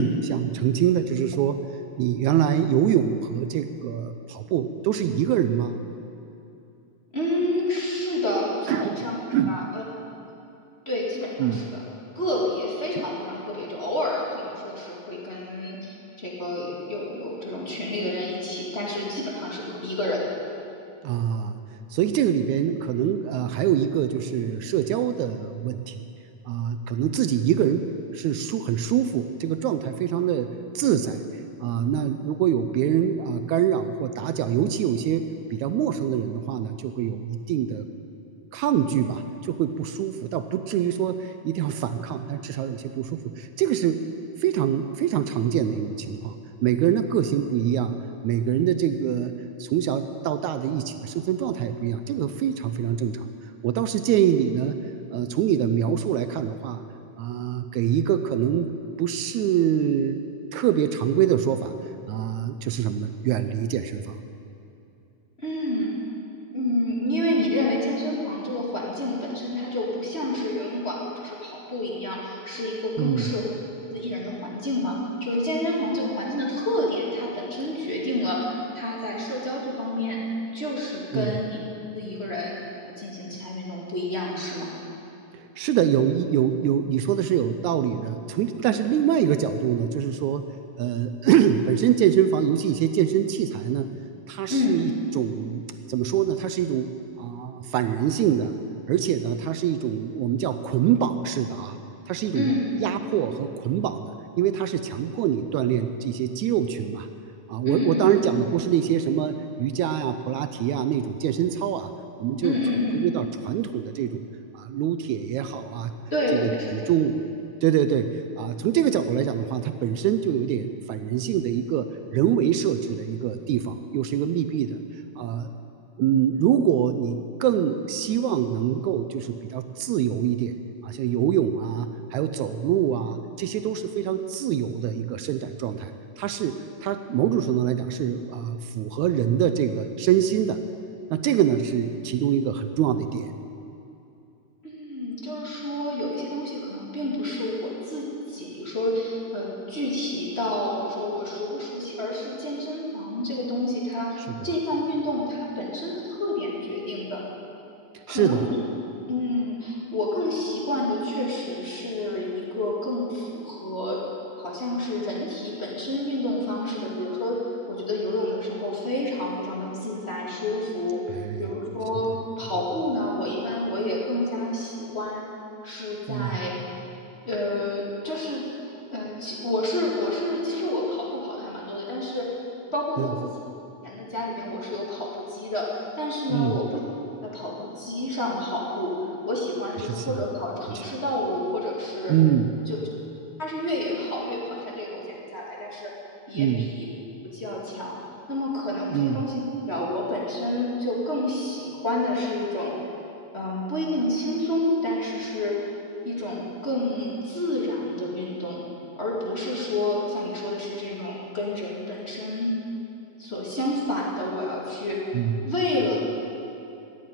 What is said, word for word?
想澄清的，就是说你原来游泳和这个跑步都是一个人吗？嗯，是的，基本上是吧？嗯，对，基本上是的。嗯。个别非常非常个别，就偶尔可能说是会跟这个有有这种群里的人一起，但是基本上是一个人。啊，所以这个里边可能，呃，还有一个就是社交的问题。啊，可能自己一个人是舒很舒服，这个状态非常的自在。啊，那如果有别人，啊，干扰或打搅，尤其有一些比较陌生的人的话呢，就会有一定的抗拒吧，就会不舒服，倒不至于说一定要反抗，但至少有些不舒服。这个是非常非常常见的一种情况，每个人的个性不一样，每个人的这个从小到大的一起的生存状态也不一样，这个非常非常正常。我倒是建议你呢，呃，从你的描述来看的话，啊，给一个可能不是特别常规的说法，啊，就是什么呢？远离健身房。嗯，嗯，因为你认为健身房这个环境本身它就不像是游泳馆或者是跑步一样，是一个更适合嗯。自己一人的环境吗？就是健身房这个环境的特点，它本身决定了它在社交这方面就是跟你独嗯。自一个人，呃，进行其他运动不一样，是吗？是的，有一有有你说的是有道理的。从但是另外一个角度呢，就是说，呃，本身健身房，尤其一些健身器材呢，它是嗯。一种怎么说呢？它是一种，啊，反人性的，而且呢，它是一种我们叫捆绑式的啊，它是一种嗯。压迫和捆绑的，因为它是强迫你锻炼这些肌肉群嘛。啊，我我当然讲的不是那些什么瑜伽呀、普拉提呀那种健身操啊，我们就嗯嗯回归嗯。到传统的这种，啊，撸铁也好啊，这个对对，是的。举重对对对。啊，从这个角度来讲的话，它本身就有点反人性的一个人为设置的一个地方，又是一个密闭的。啊，嗯，如果你更希望能够就是比较自由一点，啊，像游泳啊，还有走路啊，这些都是非常自由的一个伸展状态。它是它某种程度来讲是，啊，符合人的这个身心的，那这个呢，是其中一个很重要的点。嗯，就是说有一些东西可能并不是我自己说，呃，具体到说我熟不熟悉，而是健身房这个东西，它是的。这项运动它本身的特点决定的。可是的。能嗯，我更习惯的确实是一个更符合好像是人体本身运动方式的。比如说我觉得游泳的时候非常非常地自在舒服，比如哎，是说的。跑步呢，我一般我也更加喜欢是在嗯。呃，就是，呃，其我是我是其实我跑步跑得还蛮多的，但是包括我自己以嗯。前的家里面我是有跑步机的，但是呢，我不喜嗯。欢在跑步机上跑步，我喜欢是或者跑城市道路，或者是就就嗯。它是越野跑，越野跑它这个我减不下来，但是也比跑步嗯。机要强。那么可能这个东西代嗯。表我本身就更喜欢的是一种，呃，不一定轻松，但是是一种更自然的运动，而不是说像你说的是这种跟人本身所相反的，我要去为了嗯。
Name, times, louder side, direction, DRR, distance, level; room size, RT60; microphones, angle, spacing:
voice 1, 0.0-1.6 2.0-5.7 8.7-9.6 11.4-11.6 21.0-21.6 21.9-26.1 26.5-27.9 28.1-31.2 31.6-35.3 35.5-37.8 38.5-44.0 44.4-48.0 48.2-53.3 53.6-54.8 55.1-56.8 57.2-58.7 59.0-60.2 60.5-61.7 62.1-64.2 73.0-73.2 81.1-81.3 85.3-90.5 90.8-94.0 94.3-95.6 95.9-96.9 97.2-98.5 98.9-101.8 102.1-102.5 102.8-107.1 107.5-111.9 112.2-112.6 112.9-114.3 114.5-115.9 116.3-117.2 117.6-124.8 125.2-125.5 126.0-130.6 130.8-135.9 136.2-136.6 136.8-140.6 141.1-143.3 158.1-158.5 171.2-171.4 176.1-176.4 183.0-183.1 186.3-186.6 190.0-190.1 192.1-192.5 196.3-196.7 198.9-199.2 215.1-215.5, right 10 dB, 80° right, 9 dB, 1.8 m, -24 dB
voice 2, 7.1-9.2 9.5-9.8 10.9-11.8 12.1-20.2 65.4-65.9 66.5-73.5 73.9-80.2 80.5-81.6 81.9-82.5 82.8-84.7 94.5-94.7 102.3-102.6 107.6-108.1 112.4-112.9 116.1-116.7 144.6-157.2 158.1-158.6 159.1-164.0 164.4-172.1 172.4-175.2 175.6-176.6 177.3-178.5 178.9-182.3 182.7-183.3 183.8-185.7 186.0-186.8 187.2-189.0 189.2-192.2 192.7-192.8 193.4-195.9 196.3-196.8 197.2-197.9 198.3-199.4 199.7-202.7 203.3-205.6 206.0-208.6 209.0-212.6 213.2-215.0 215.4-216.0, left 1 dB, 20° left, -4 dB, 2.0 m, -29 dB
13.5 x 9.9 x 9.4 m, 2.7 s
omnidirectional pair, 3.8 m